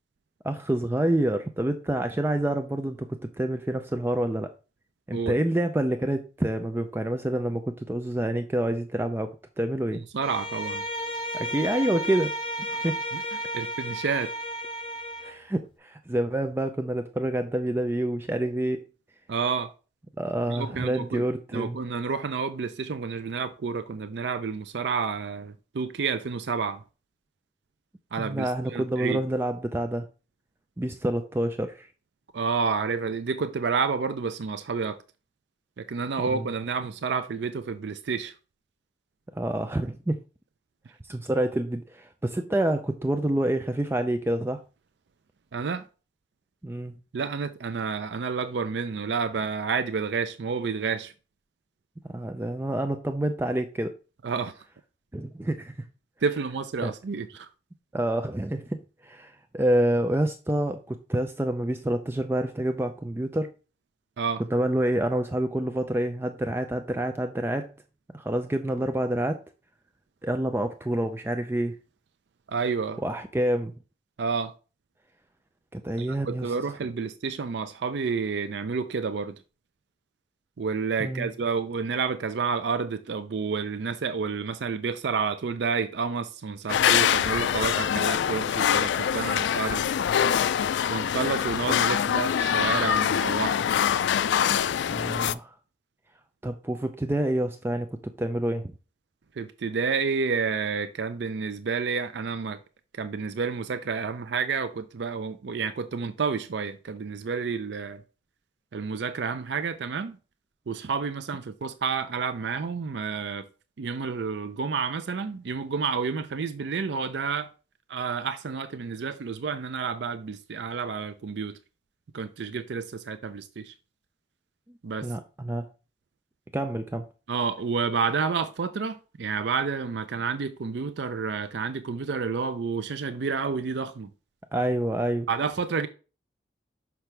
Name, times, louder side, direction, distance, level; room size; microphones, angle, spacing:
voice 1, 0.4-4.5 5.1-10.0 11.3-12.3 12.6-13.0 15.2-18.8 20.2-21.8 28.2-30.1 30.8-31.9 36.3-36.5 39.3-40.2 41.1-44.6 46.6-46.9 52.0-53.9 55.1-55.7 56.8-56.9 57.9-63.5 64.4-67.7 68.1-69.4 70.2-71.8 73.0-73.7 75.7-76.5 81.0-81.3 94.9-95.5 96.4-97.9 98.2-98.7 124.7-125.7 126.5-127.1 134.5-135.3, right 1 dB, 15° right, 0.4 m, -27 dB
voice 2, 10.1-10.9 13.1-13.2 13.5-14.3 19.3-19.7 20.5-21.2 21.5-26.8 28.1-29.2 32.3-35.0 35.8-38.3 45.5-45.9 47.1-51.1 54.2-54.5 56.2-57.5 64.2-64.4 72.5-73.0 74.2-74.5 76.0-79.4 80.6-89.9 90.9-93.7 99.4-102.6 102.9-108.0 108.7-110.2 110.7-113.5 113.8-117.5 117.9-121.6 122.1-123.7 124.8-125.1 127.3-134.1 135.3-135.9, right 5 dB, 75° right, 0.4 m, -30 dB
Bowed string instrument, 10.2-15.4, equal, 30° left, 0.6 m, -33 dB
sound 1, 86.7-95.3, left 9 dB, 80° left, 0.3 m, -24 dB
5.9 x 5.8 x 3.3 m
head